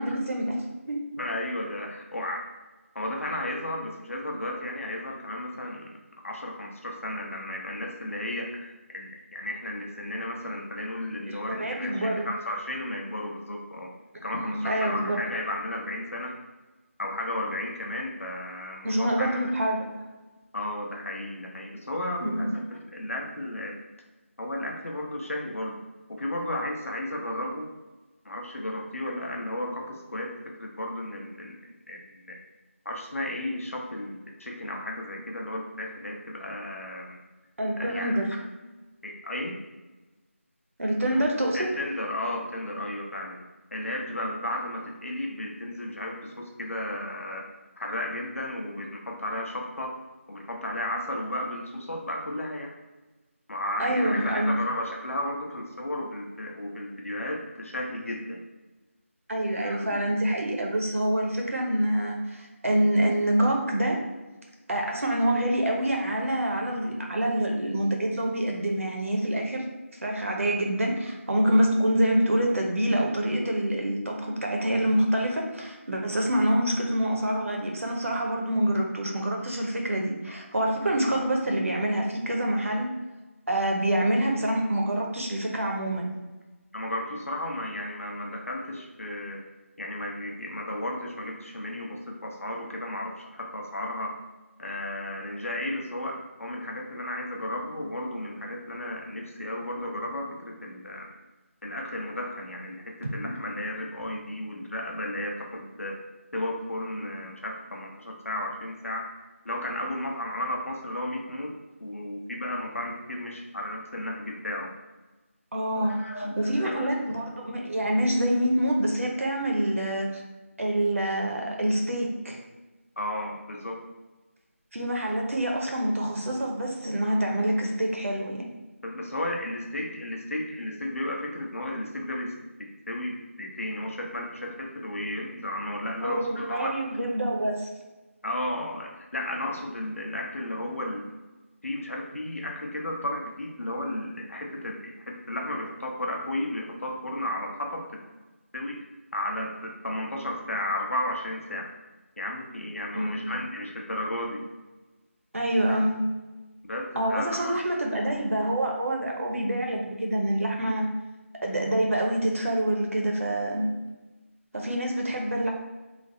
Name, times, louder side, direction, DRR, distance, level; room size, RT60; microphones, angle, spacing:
voice 1, 0.0-1.0 11.5-12.3 14.3-15.2 18.8-19.9 22.2-22.5 37.6-38.3 40.8-41.6 53.8-54.5 59.3-64.0 64.7-69.6 70.0-82.9 83.5-86.1 115.5-120.2 120.6-122.4 124.7-128.4 136.0-137.7 152.9-153.3 155.3-155.9 157.0-160.9 161.4-163.7 164.5-165.5, right 1 dB, 70° right, 0 dB, 0.8 m, -26 dB
voice 2, 1.2-2.4 2.9-5.9 6.2-13.9 14.2-16.3 17.0-19.5 20.5-23.7 24.4-25.7 26.1-27.7 28.2-31.6 31.9-32.4 32.8-37.2 37.8-38.2 39.0-39.6 41.1-41.2 41.5-43.4 43.7-47.4 47.8-49.9 50.3-52.7 53.5-58.4 59.6-60.0 86.7-89.4 89.8-94.1 94.6-101.1 101.6-106.0 106.3-109.0 109.4-111.5 111.8-114.7 115.7-116.9 123.0-123.8 128.8-132.3 132.9-133.1 133.4-136.7 138.2-141.0 141.6-147.8 148.5-148.8 149.1-151.7 152.2-154.4 155.7-155.8 156.6-157.6, left 1 dB, 75° left, 0 dB, 0.8 m, -33 dB
3.3 x 2.0 x 3.8 m, 1.2 s
figure-of-eight pair, 180°, 8 cm